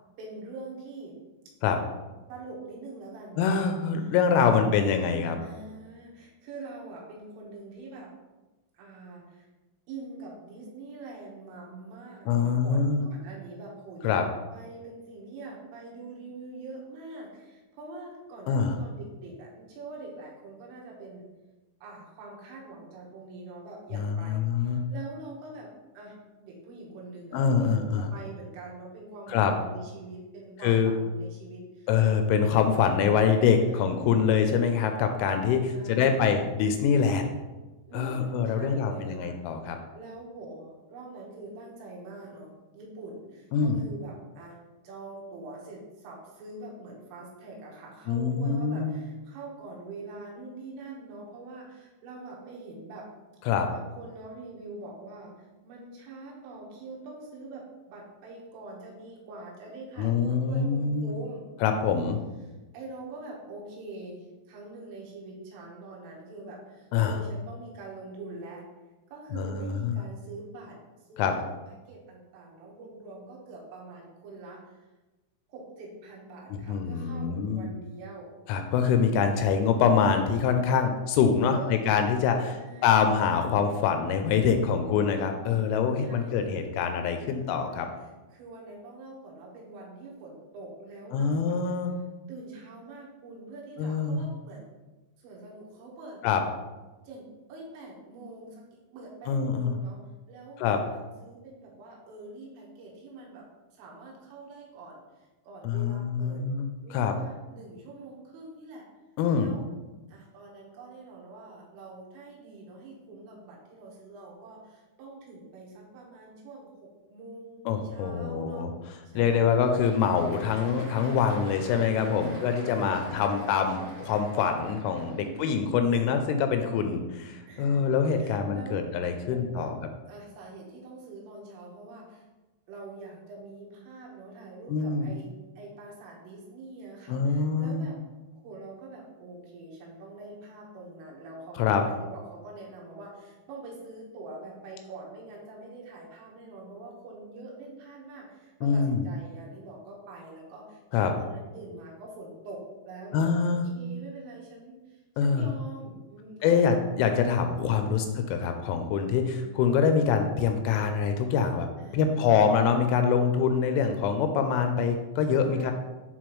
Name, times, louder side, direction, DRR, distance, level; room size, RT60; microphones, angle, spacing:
voice 1, 0.2-1.2 2.3-3.4 4.5-4.6 5.4-8.1 8.7-9.5 9.9-21.2 21.8-31.9 33.6-34.4 35.7-36.5 37.9-39.3 40.0-44.6 44.8-53.1 53.7-61.5 62.4-68.7 69.1-70.8 71.1-71.4 71.9-74.9 75.5-78.3 81.4-81.8 82.4-83.1 84.5-85.2 86.0-86.8 87.3-91.8 92.3-94.7 95.2-96.3 97.1-106.5 106.8-108.9 109.4-109.7 110.1-118.7 119.0-119.7 122.1-124.2 125.1-125.6 127.5-128.8 129.3-129.7 130.1-132.2 132.7-135.3 135.6-138.0 138.4-156.7 157.8-158.2 161.8-162.6 165.3-165.7, right 2 dB, 80° right, -3 dB, 3.8 m, -44 dB
voice 2, 3.4-5.4 12.3-13.0 14.0-14.2 18.5-18.7 23.9-24.1 24.4-24.8 27.3-28.1 29.3-29.5 30.6-30.9 31.9-37.3 37.9-39.8 43.5-43.8 48.1-48.9 53.5-53.7 60.0-61.1 61.6-62.2 66.9-67.2 69.3-70.0 71.2-71.4 76.7-77.7 78.5-87.9 91.1-91.9 93.8-94.2 96.2-96.4 99.3-99.7 100.6-100.8 105.6-107.1 109.2-109.5 117.7-118.7 119.1-129.7 134.7-135.1 137.1-137.9 141.6-141.8 148.6-149.0 150.9-151.1 153.1-153.7 155.2-155.5 156.4-158.1 158.3-161.7 161.9-165.7, left 6 dB, 85° left, 6 dB, 3.0 m, -25 dB
Applause / Crowd, 119.2-125.3, right 1 dB, 45° right, 2.1 m, -49 dB
9.2 x 4.0 x 3.1 m, 1.1 s
omnidirectional pair, 5.8 m